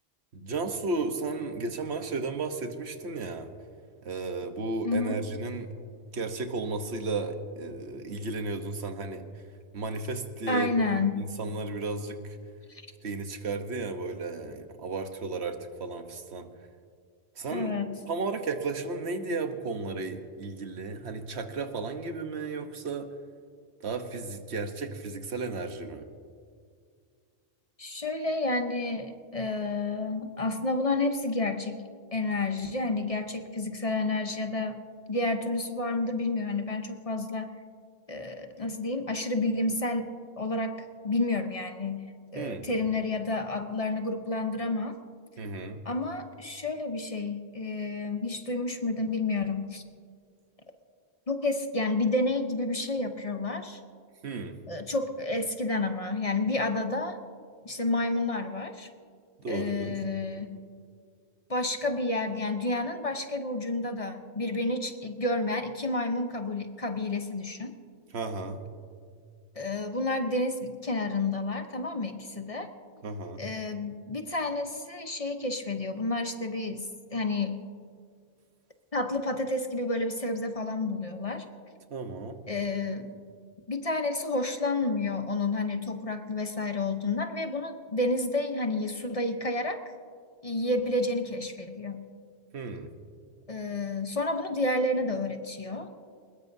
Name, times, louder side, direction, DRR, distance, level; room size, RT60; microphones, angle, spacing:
voice 1, 0.3-3.5 4.0-5.7 6.1-9.3 9.7-10.7 11.2-12.4 13.0-16.5 17.4-17.7 18.1-23.1 23.8-26.1 42.4-42.7 45.4-45.8 54.2-54.6 59.4-60.0 68.1-68.6 73.0-73.4 81.9-82.4 92.5-92.9, right 3 dB, 75° right, 7 dB, 1.3 m, -34 dB
voice 2, 4.8-5.2 10.5-11.2 12.7-12.8 17.5-17.9 27.8-31.8 32.1-34.8 35.1-37.5 38.1-40.8 41.0-42.1 42.3-45.0 45.8-49.8 51.3-53.8 54.7-57.2 57.6-58.9 59.5-60.5 61.5-67.8 69.6-72.7 73.4-76.9 77.1-77.6 78.9-81.4 82.5-83.1 83.7-89.8 90.4-92.0 93.5-95.9, left 2 dB, 35° left, 6 dB, 0.9 m, -30 dB
22.0 x 20.5 x 2.7 m, 2.1 s
omnidirectional pair, 1.1 m